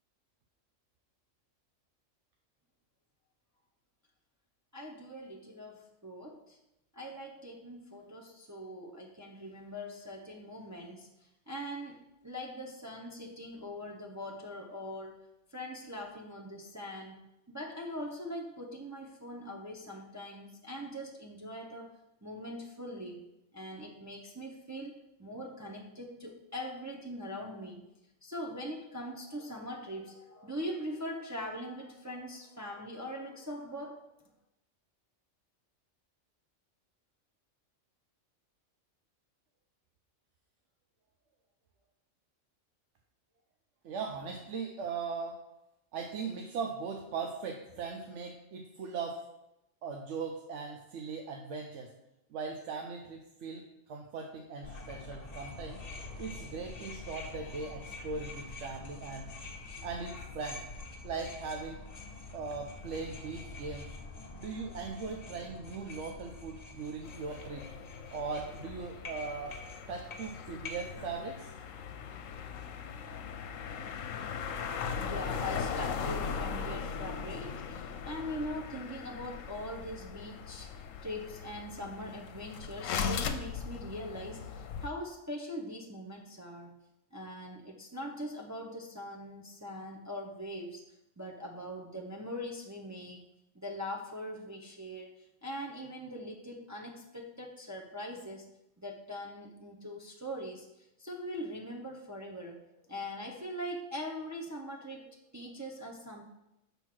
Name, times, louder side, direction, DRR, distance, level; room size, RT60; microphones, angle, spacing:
voice 1, 4.7-6.6 6.9-12.0 12.2-15.2 15.5-21.9 22.2-23.2 23.5-27.8 28.2-34.1 75.0-86.7 87.1-90.8 91.2-93.2 93.5-98.5 98.8-106.2, equal, 20° right, -1 dB, 0.5 m, -42 dB
voice 2, 43.8-45.4 45.9-49.2 49.8-51.9 52.3-55.8 56.2-59.3 59.8-60.6 61.0-61.8 62.3-64.0 64.4-67.7 68.1-69.6 69.9-71.5, right 5 dB, 70° right, 2 dB, 1.0 m, -39 dB
sound 1, 54.6-71.1, left 3 dB, 35° left, 0.7 m, -46 dB
sound 2, 67.0-84.9, left 6 dB, 85° left, 1.0 m, -39 dB
6.1 x 3.6 x 5.9 m, 0.88 s
omnidirectional pair, 1.3 m